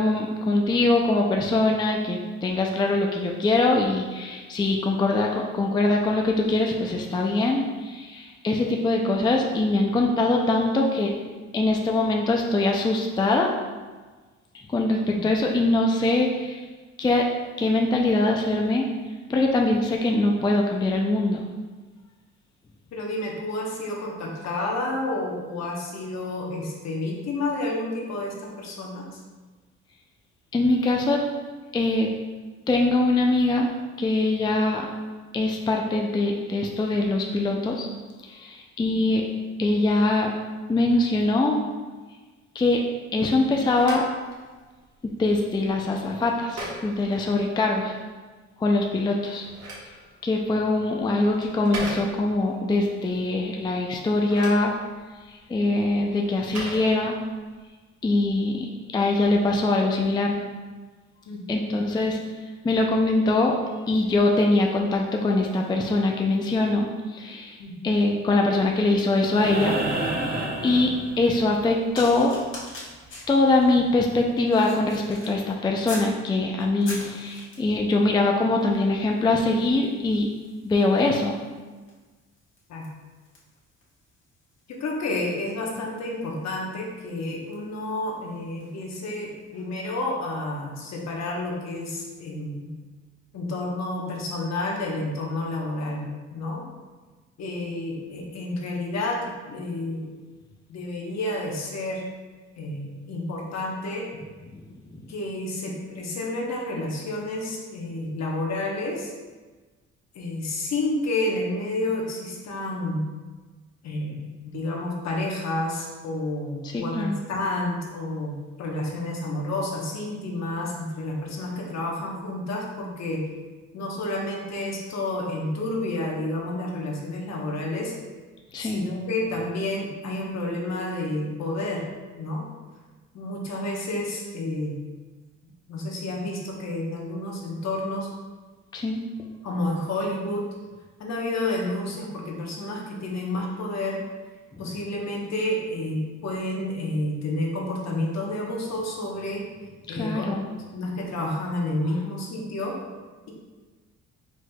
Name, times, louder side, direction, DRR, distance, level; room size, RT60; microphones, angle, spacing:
voice 1, 0.0-11.1 11.5-13.5 14.7-16.6 17.0-17.3 17.6-18.9 19.3-21.4 30.5-31.2 31.7-32.1 32.7-33.7 34.0-34.9 35.3-37.9 38.2-39.3 39.6-40.3 40.7-41.6 42.5-42.8 43.1-44.1 45.0-48.0 48.6-49.5 50.2-54.8 55.3-57.2 58.0-60.4 61.5-62.2 62.6-63.6 63.9-67.6 67.8-69.8 70.6-72.3 73.3-80.3 80.6-81.4 104.8-105.0 116.6-117.2 128.5-128.8 138.7-139.1 144.5-144.6 149.9-150.5, left 2 dB, 15° left, 1 dB, 0.4 m, -23 dB
voice 2, 22.9-29.1 61.3-61.6 67.6-68.0 70.3-70.9 82.7-82.8 84.7-92.7 93.3-96.6 97.4-100.1 100.7-102.0 102.6-104.1 105.1-109.1 110.1-113.0 113.8-123.2 123.7-127.9 128.6-131.8 132.2-132.5 133.1-134.8 135.7-138.1 139.4-140.5 141.0-144.0 144.6-149.5 149.9-150.3 150.7-152.8, left 2 dB, 60° left, -1 dB, 1.0 m, -30 dB
Telephone, 43.4-47.9 49.1-52.6 54.0-57.6, right 1 dB, 55° right, 1.4 m, -40 dB
sound 1, 69.3-71.6 73.5-73.6, right 2 dB, 30° right, 0.7 m, -29 dB
sound 2, 71.9-76.2 76.6-77.8 78.6-78.8 79.1-88.8 89.5-89.7, left 1 dB, 40° left, 1.5 m, -44 dB
4.7 x 4.1 x 2.3 m, 1.3 s
cardioid pair, 90°, 30 cm